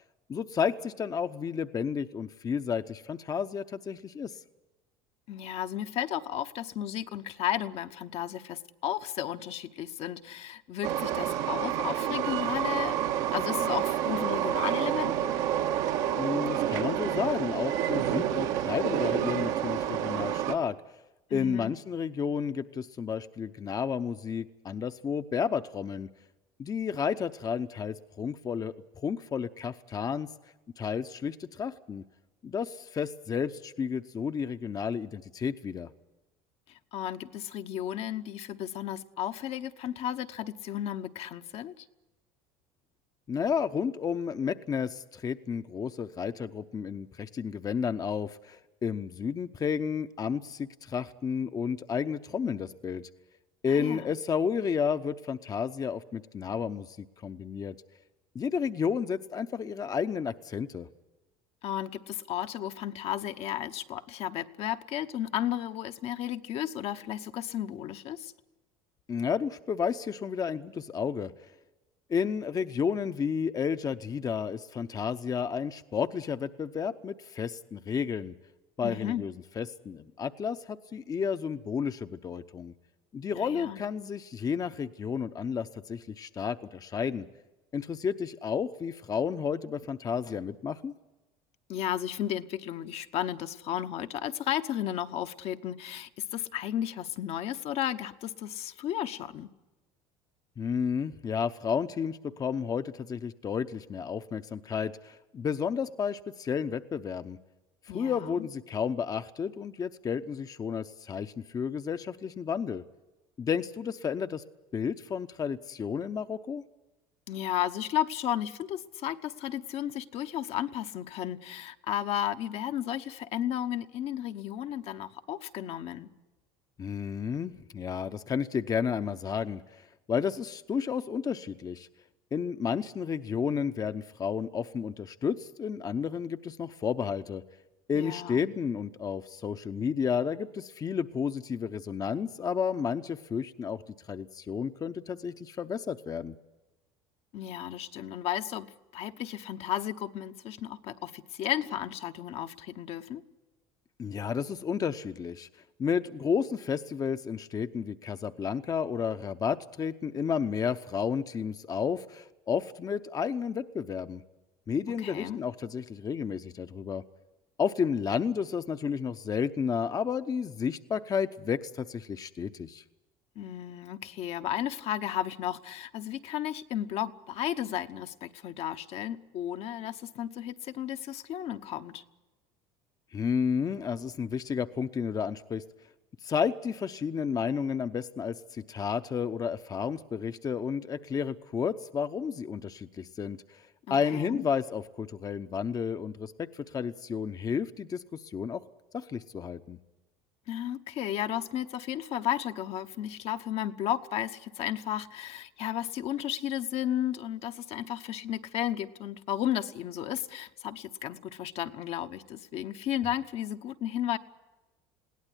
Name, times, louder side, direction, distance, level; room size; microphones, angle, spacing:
voice 1, 0.3-4.4 16.1-21.0 21.3-26.1 26.6-30.3 30.8-32.0 32.4-35.9 43.3-53.1 53.6-57.8 58.3-60.9 69.1-71.3 72.1-78.3 78.8-82.7 83.1-87.3 87.7-90.9 100.6-107.4 107.8-112.8 113.4-114.4 114.7-116.6 126.8-131.9 132.3-137.4 137.9-146.4 154.0-155.5 155.8-164.2 164.7-167.0 167.6-172.8 183.1-185.6 186.2-198.6 198.9-199.8, left 6 dB, 30° left, 0.8 m, -32 dB
voice 2, 5.3-15.3 21.3-21.7 36.7-41.8 53.7-54.1 61.6-68.3 78.8-79.2 83.4-83.8 91.7-99.5 107.9-108.5 117.3-126.1 137.9-138.5 147.3-148.7 148.9-153.2 165.0-165.4 173.4-182.0 193.9-194.4 200.5-214.2, left 11 dB, 55° left, 1.0 m, -34 dB
Train, 10.8-20.6, right 11 dB, 75° right, 1.5 m, -29 dB
21.0 x 17.0 x 10.0 m
supercardioid pair, 100°, 12 cm